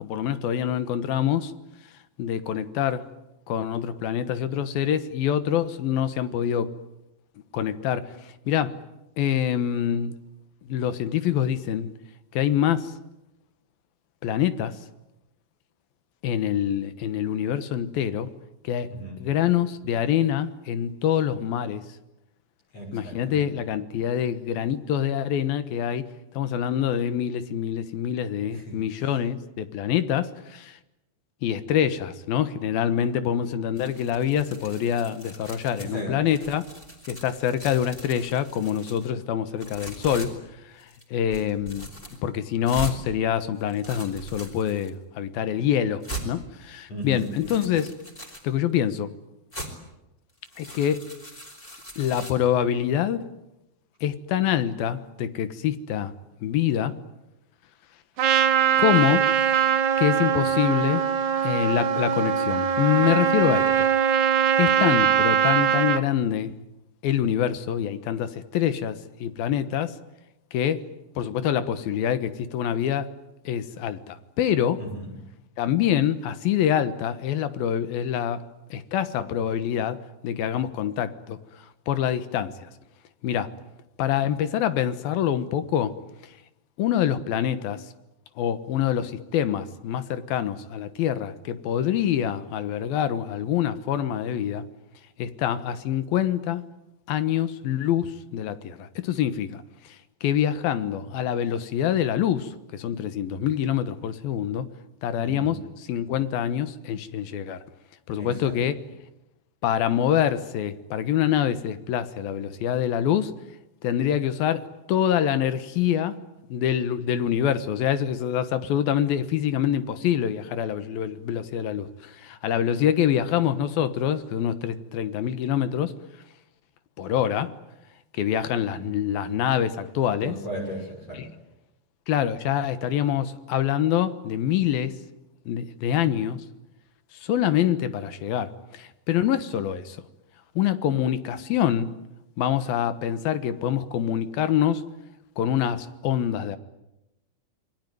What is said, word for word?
o por lo menos todavía no encontramos, de conectar con otros planetas y otros seres, y otros no se han podido conectar. Mirá, eh, los científicos dicen que hay más planetas en el, en el universo entero que hay granos de arena en todos los mares. Imagínate la cantidad de granitos de arena que hay. Estamos hablando de miles y miles y miles de millones de planetas y estrellas, ¿no? Generalmente podemos entender que la vida se podría desarrollar en un planeta que está cerca de una estrella, como nosotros estamos cerca del Sol, eh, porque si no, sería, son planetas donde solo puede habitar el hielo, ¿no? Bien, entonces, lo que yo pienso es que la probabilidad es tan alta de que exista vida como que es imposible eh, la, la conexión. Me refiero a esto. Es tan, pero tan, tan grande el universo y hay tantas estrellas y planetas que, por supuesto, la posibilidad de que exista una vida es alta. Pero también, así de alta, es la, es la escasa probabilidad de que hagamos contacto por las distancias. Mirá, para empezar a pensarlo un poco, uno de los planetas o uno de los sistemas más cercanos a la Tierra que podría albergar alguna forma de vida está a cincuenta años luz de la Tierra. Esto significa que viajando a la velocidad de la luz, que son trescientos mil kilómetros por segundo, tardaríamos cincuenta años en, en llegar. Por supuesto que para moverse, para que una nave se desplace a la velocidad de la luz, tendría que usar toda la energía del, del universo. O sea, eso, eso es absolutamente físicamente imposible viajar a la velocidad de la luz. A la velocidad que viajamos nosotros, que unos treinta mil kilómetros por hora, que viajan las, las naves actuales, eh, claro, ya estaríamos hablando de miles de, de años solamente para llegar. Pero no es solo eso. Una comunicación, vamos a pensar que podemos comunicarnos con unas ondas de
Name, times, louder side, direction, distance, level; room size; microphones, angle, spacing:
voice 1, 0.0-1.5 2.2-3.0 3.5-6.7 7.5-8.1 8.5-8.7 9.2-10.1 10.6-11.9 12.3-12.9 14.2-14.8 16.2-18.3 18.6-18.9 19.2-21.8 22.9-26.1 26.3-30.8 31.4-36.6 37.1-40.3 40.7-40.9 41.1-41.9 42.2-47.9 48.4-49.1 50.6-51.0 52.0-53.3 54.0-56.1 56.4-56.9 58.8-59.3 60.0-61.1 61.4-63.9 64.6-66.5 67.0-69.9 70.5-70.9 71.2-73.1 73.5-74.8 75.6-78.4 78.7-80.0 80.2-81.4 81.9-82.7 83.2-83.5 84.0-85.9 86.8-87.8 88.4-94.7 95.2-96.7 97.1-99.6 100.2-104.7 105.0-107.6 108.1-108.8 109.6-113.3 113.8-116.2 116.5-125.9 127.0-127.5 128.1-130.4 131.2-131.3 132.1-135.0 135.5-136.4 137.2-140.0 140.6-141.9 142.4-144.8 145.4-146.6, left 10 dB, 80° left, 3.1 m, -25 dB
voice 2, 18.9-19.2 22.7-23.4 28.5-29.2 35.8-36.2 46.9-47.3 74.8-75.2 105.2-105.5 108.2-108.6 130.2-131.3, right 1 dB, 45° left, 7.4 m, -36 dB
sound 1, 33.8-36.0 36.3-39.1 39.6-40.3 40.8-41.0 41.3-42.2 42.6-43.0 43.6-44.9 45.5-45.6 46.0-46.3 47.0-48.5 49.5-49.7 50.3-52.3, right 2 dB, 15° left, 4.6 m, -40 dB
Trumpet, 58.2-66.0, right 9 dB, 60° right, 2.6 m, -22 dB
28.0 x 22.0 x 9.3 m
omnidirectional pair, 4.2 m